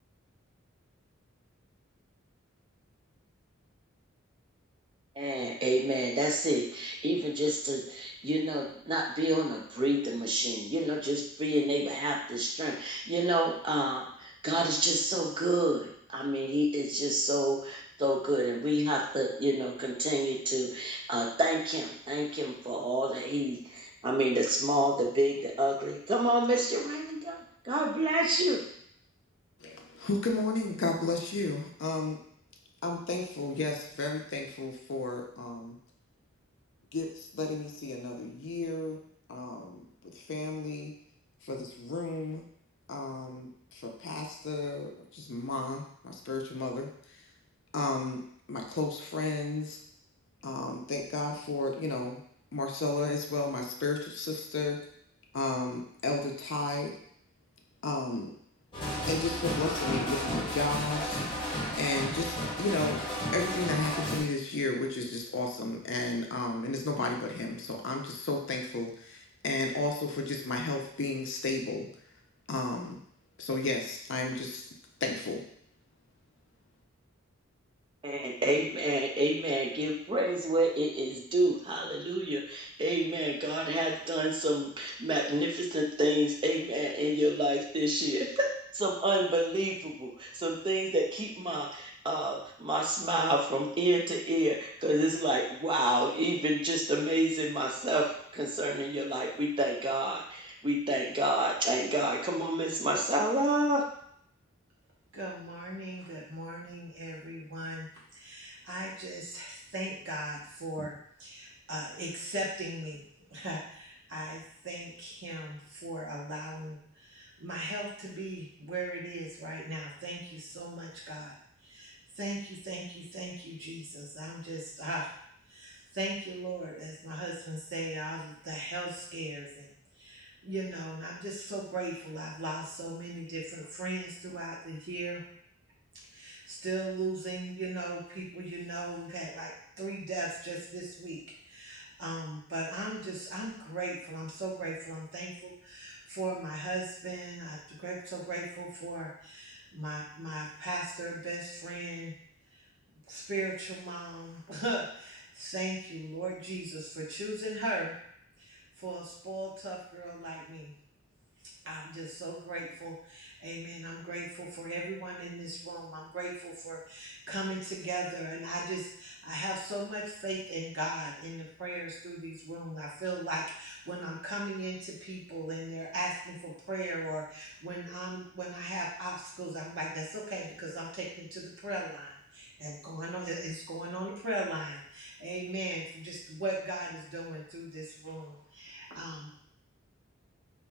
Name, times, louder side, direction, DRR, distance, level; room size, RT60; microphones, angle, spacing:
voice 1, 5.2-28.6 78.0-88.5 88.7-103.8, right 1 dB, 25° right, 0 dB, 0.6 m, -29 dB
voice 2, 29.6-32.2 32.8-35.8 36.9-39.0 39.3-40.9 41.4-42.4 42.9-46.9 47.7-48.2 48.5-49.8 50.4-52.2 52.5-54.8 55.3-56.9 57.8-58.3 59.1-61.2 61.8-63.0 63.3-71.9 72.5-73.0 73.4-74.6 75.0-75.4, left 3 dB, 60° left, 2 dB, 0.6 m, -33 dB
sound 1, 58.7-64.2, equal, 25° left, 0.9 m, -33 dB
voice 3, 105.1-107.9 108.1-110.9 111.2-113.0 113.3-121.4 121.6-125.1 125.5-129.7 130.0-135.2 136.1-139.5 139.8-141.2 141.5-152.1 152.5-152.6 153.1-157.9 158.4-160.7 161.6-189.3, right 1 dB, 65° right, -4 dB, 1.1 m, -38 dB
5.2 x 2.5 x 2.3 m, 0.66 s
head